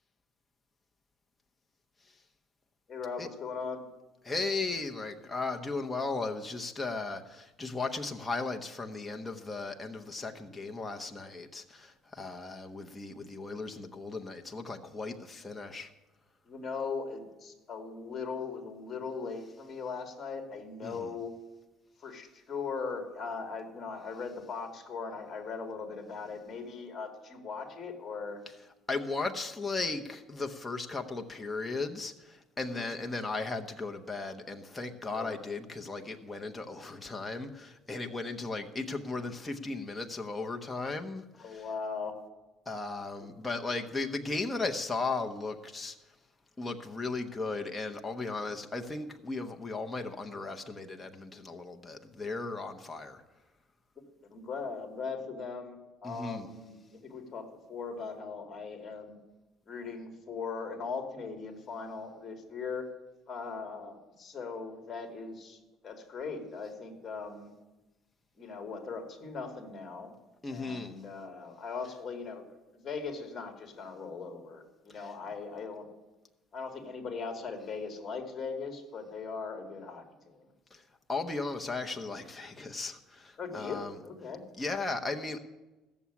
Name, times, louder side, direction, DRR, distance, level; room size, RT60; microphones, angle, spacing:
voice 1, 2.9-3.8 16.5-21.3 22.0-28.4 32.6-32.9 35.1-35.4 41.4-42.1 43.2-43.3 54.3-59.2 59.7-62.9 63.3-67.5 68.4-70.1 70.5-75.8 76.5-80.4 83.4-84.4, left 5 dB, 30° left, 6 dB, 2.6 m, -39 dB
voice 2, 4.2-15.9 20.8-21.1 28.9-41.6 42.7-46.0 46.6-53.2 56.0-56.5 70.4-71.0 74.9-75.1 80.7-80.8 81.1-83.9 84.6-85.4, left 3 dB, 15° left, 3 dB, 0.9 m, -36 dB
15.5 x 7.2 x 9.6 m, 1.1 s
cardioid pair, 135°, 0 cm